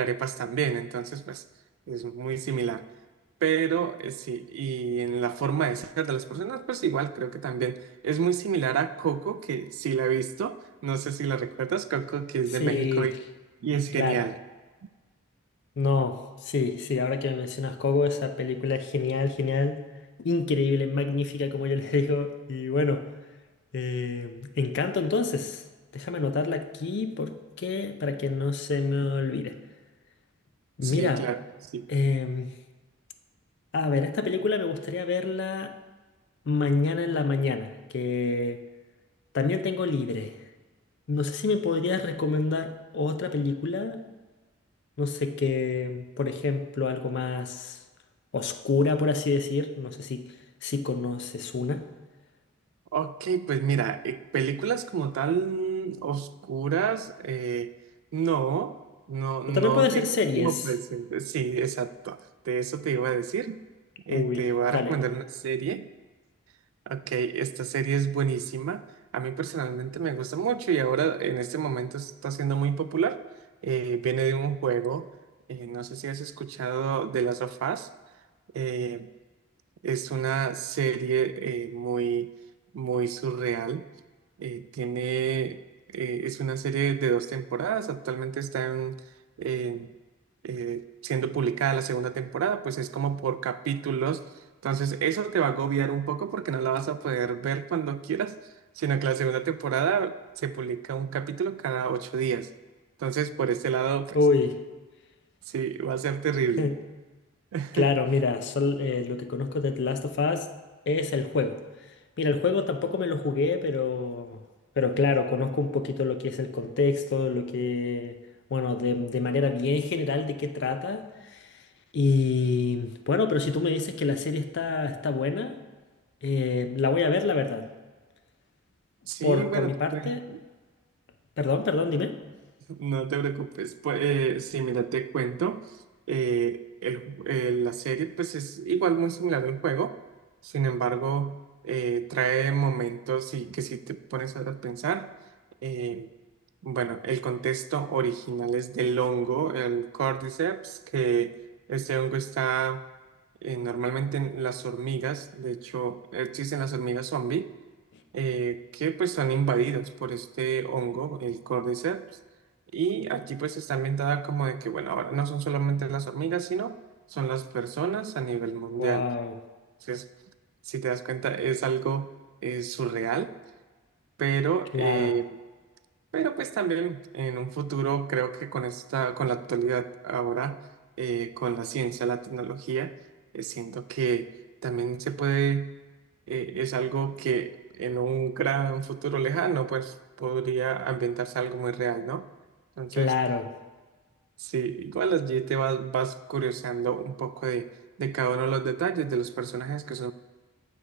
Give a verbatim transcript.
arepas también, entonces pues es muy similar. Pero eh, sí, y en la forma de ser de las personas, pues igual creo que también es muy similar a Coco, que sí la he visto, no sé si la recuerdas, Coco, que es de México y, Sí, y es claro. genial. No, sí, sí, ahora que me mencionas Coco, esa película es genial, genial, increíble, magnífica, como yo les digo. Y bueno, eh, Encanto entonces. Déjame anotarla aquí porque para que no se me olvide. Sí, Mira, claro, sí. em, a ver, esta película me gustaría verla mañana en la mañana, que también tengo libre. No sé si me podrías recomendar otra película. No sé qué, por ejemplo, algo más oscura, por así decir. No sé si, si conoces una. Ok, pues mira, eh, películas como tal oscuras, eh, no, no, O también no puede ser tengo series. presente. Sí, exacto. De eso te iba a decir. Eh, te Uy, voy a recomendar dale. una serie. Ok, esta serie es buenísima. A mí personalmente me gusta mucho y ahora en este momento está siendo muy popular. Eh, viene de un juego. Eh, no sé si has escuchado de las of Us. Eh, es una serie eh, muy, muy surreal. Eh, tiene, eh, es una serie de dos temporadas. Actualmente está en, eh, eh, siendo publicada la segunda temporada. Pues es como por capítulos. Entonces eso te va a agobiar un poco porque no la vas a poder ver cuando quieras, sino que la segunda temporada se publica un capítulo cada ocho días. Entonces por este lado, pues Uy. sí, va a ser terrible. Claro, mira, sol- eh, lo que conozco de The Last of Us es el juego. Mira, el juego tampoco me lo jugué, pero, pero claro, conozco un poquito lo que es el contexto, lo que, bueno, de, de manera bien general de qué trata. Y bueno, pero si tú me dices que la serie está, está buena, eh, la voy a ver, la verdad. Sí, Por, por mi bueno, parte, pues, perdón, perdón, dime. no te preocupes. Pues, eh, sí, mira, te cuento. eh, el- eh, la serie, pues es igual muy similar al juego. Sin embargo, eh, trae momentos y que si te pones a pensar, eh, bueno, el contexto original es del hongo, el Cordyceps, que este hongo está eh, normalmente en las hormigas. De hecho, existen las hormigas zombie eh, que pues son invadidas por este hongo, el Cordyceps, y aquí pues está ambientada como de que, bueno, ahora no son solamente las hormigas, sino son las personas a nivel mundial. Wow. Entonces, si te das cuenta, es algo eh, surreal, pero, Claro. eh, pero pues también en un futuro creo que con esta, con la actualidad ahora, eh, con la ciencia, la tecnología, eh, siento que también se puede, eh, es algo que en un gran futuro lejano, pues podría ambientarse algo muy real, ¿no? Entonces, Claro. sí, igual allí te vas, vas curioseando un poco de, de cada uno de los detalles de los personajes que son.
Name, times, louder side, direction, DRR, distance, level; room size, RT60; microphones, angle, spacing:
voice 1, 0.0-1.4 1.9-2.8 3.4-13.1 13.6-14.4 30.8-31.4 31.7-31.9 52.9-57.7 58.1-58.7 59.1-60.1 60.4-62.2 62.5-63.6 64.1-65.9 66.9-68.8 69.1-73.2 73.6-75.1 75.5-77.9 78.5-79.1 79.8-82.3 82.7-83.8 84.4-85.6 85.9-89.0 89.4-89.9 90.4-94.2 94.6-98.4 98.8-102.5 103.0-104.2 105.5-106.7 107.5-107.9 129.1-130.4 132.7-135.6 136.1-140.0 140.4-141.3 141.6-145.1 145.6-146.1 146.6-151.3 151.7-152.8 153.4-157.5 158.1-162.0 162.7-166.8 167.1-169.1 169.9-170.0 170.7-172.1 172.4-173.3 174.2-175.4 176.1-180.6 181.0-182.9 183.3-184.3 184.6-185.7 186.3-192.3 192.8-193.1 194.4-197.7 198.0-200.1, right 7 dB, 75° right, 14 dB, 0.3 m, -28 dB
voice 2, 12.6-13.1 14.0-14.2 15.8-16.2 16.5-19.8 20.2-23.0 23.7-25.6 25.9-29.5 30.8-31.2 31.9-32.5 33.7-35.7 36.5-38.6 39.3-40.3 41.1-44.0 45.0-47.8 48.3-50.2 50.6-51.8 59.5-60.5 64.1-64.5 64.7-65.0 104.1-104.6 106.6-106.7 107.7-110.5 110.9-111.6 112.2-114.4 114.8-118.2 118.5-121.1 121.3-121.4 121.9-125.6 126.2-127.7 129.2-130.2 131.4-132.1 168.7-169.3 174.7-175.1 192.9-193.5, left 4 dB, 55° left, 9 dB, 0.4 m, -27 dB
7.9 x 3.3 x 4.8 m, 1.3 s
head